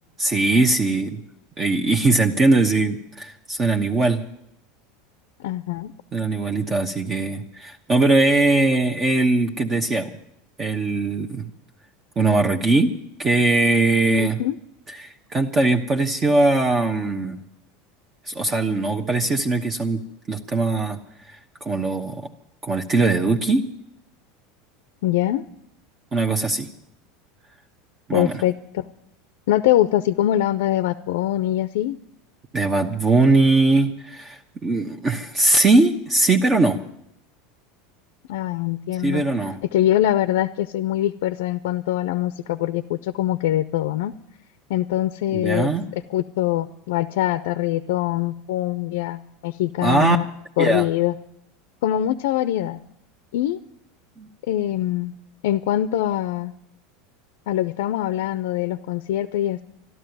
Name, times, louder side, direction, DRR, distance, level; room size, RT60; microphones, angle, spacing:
voice 1, 0.2-1.2 1.6-4.2 6.1-10.1 10.6-11.5 12.2-12.9 13.2-14.4 14.9-17.4 18.3-20.0 20.3-21.0 21.3-22.3 22.6-23.6 26.1-26.7 28.1-28.3 32.5-36.8 39.0-39.6 45.3-45.9 49.8-50.2 50.6-50.8 54.2-54.3, right 2 dB, 30° right, 3 dB, 1.0 m, -20 dB
voice 2, 5.4-5.9 14.1-14.5 25.0-25.4 28.1-28.8 29.5-32.0 38.3-39.2 39.7-44.1 44.7-45.7 46.1-50.3 50.6-51.1 51.8-52.8 53.3-53.6 54.5-55.1 55.4-56.5 57.5-59.6, left 13 dB, 75° left, 13 dB, 0.5 m, -23 dB
12.5 x 12.5 x 9.3 m, 0.77 s
hypercardioid pair, 95°, 0 cm